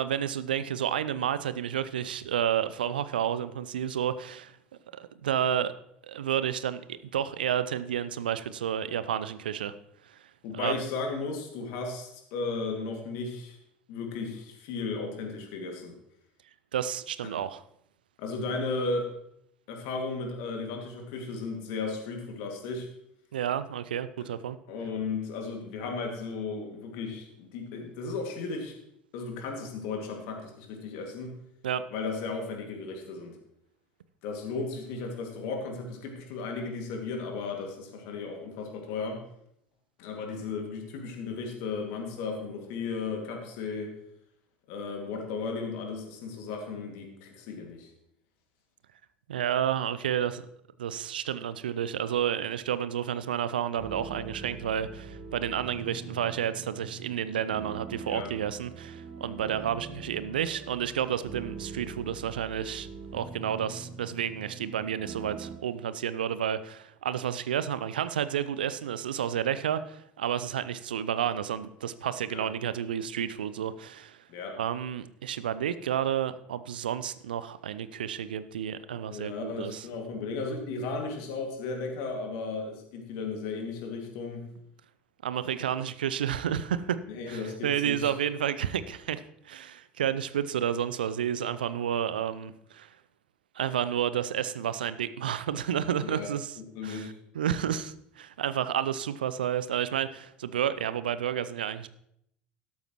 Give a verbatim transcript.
wenn ich so denke, so eine Mahlzeit, die mich wirklich äh, vom Hocker haut im Prinzip so, äh, da würde ich dann doch eher tendieren, zum Beispiel zur japanischen Küche. Wobei ähm, ich sagen muss, du hast äh, noch nicht wirklich viel authentisch gegessen. Das stimmt auch. Also deine Erfahrungen mit äh, levantischer Küche sind sehr Streetfood-lastig. Ja, okay, gut davon. Und also wir haben halt so wirklich, die, das ist auch schwierig, also du kannst es in Deutschland faktisch nicht richtig essen, ja. weil das sehr aufwendige Gerichte sind. Das lohnt sich nicht als Restaurantkonzept. Es gibt bestimmt einige, die servieren, aber das ist wahrscheinlich auch unfassbar teuer. Aber diese wirklich typischen Gerichte, Manza, Furuchie, Kapse, äh, Watertawali und alles, das sind so Sachen, die kriegst du hier nicht. Ja, okay, das, das stimmt natürlich. Also ich glaube, insofern ist meine Erfahrung damit auch eingeschränkt, weil bei den anderen Gerichten war ich ja jetzt tatsächlich in den Ländern und habe die vor Ort ja. gegessen und bei der arabischen Küche eben nicht. Und ich glaube, das mit dem Streetfood ist wahrscheinlich auch genau das, weswegen ich die bei mir nicht so weit oben platzieren würde, weil alles, was ich gegessen habe, man kann es halt sehr gut essen, es ist auch sehr lecker, aber es ist halt nicht so überragend. Das, das passt ja genau in die Kategorie Streetfood so. Ja. Ähm, ich überlege gerade, ob es sonst noch eine Küche gibt, die einfach sehr ja, gut ist. Auch also iranisch ist auch sehr lecker, aber es geht wieder in eine sehr ähnliche Richtung. Amerikanische Küche. Nee, das nee die nicht. Ist auf jeden Fall kein, kein, keine Spitze oder sonst was. Die ist einfach nur, ähm, einfach nur das Essen, was ein dick macht. Das ja, ist einfach alles super sized. Aber ich meine, so Burger, ja, wobei Burger sind ja eigentlich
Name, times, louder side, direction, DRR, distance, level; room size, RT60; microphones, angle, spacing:
voice 1, 0.0-4.6 4.9-5.7 6.0-9.7 10.0-10.8 16.7-17.6 23.3-24.6 31.6-31.8 49.3-50.4 50.8-74.2 74.6-79.9 85.2-87.0 87.3-93.0 93.5-96.5 96.8-101.9, right 9 dB, 75° right, 14 dB, 0.5 m, -31 dB
voice 2, 10.4-13.6 13.9-15.9 18.2-19.1 19.7-22.9 24.7-28.8 29.1-31.4 31.9-33.4 34.2-39.2 40.0-43.9 44.7-47.9 58.0-58.3 72.3-72.5 74.3-74.6 79.1-84.4 87.1-88.1 96.0-96.3 96.7-97.1, left 4 dB, 60° left, 2 dB, 2.2 m, -35 dB
sound 1, 53.7-65.6, right 4 dB, 45° right, 4.0 m, -43 dB
13.0 x 12.0 x 3.1 m, 0.73 s
figure-of-eight pair, 65°, 5 cm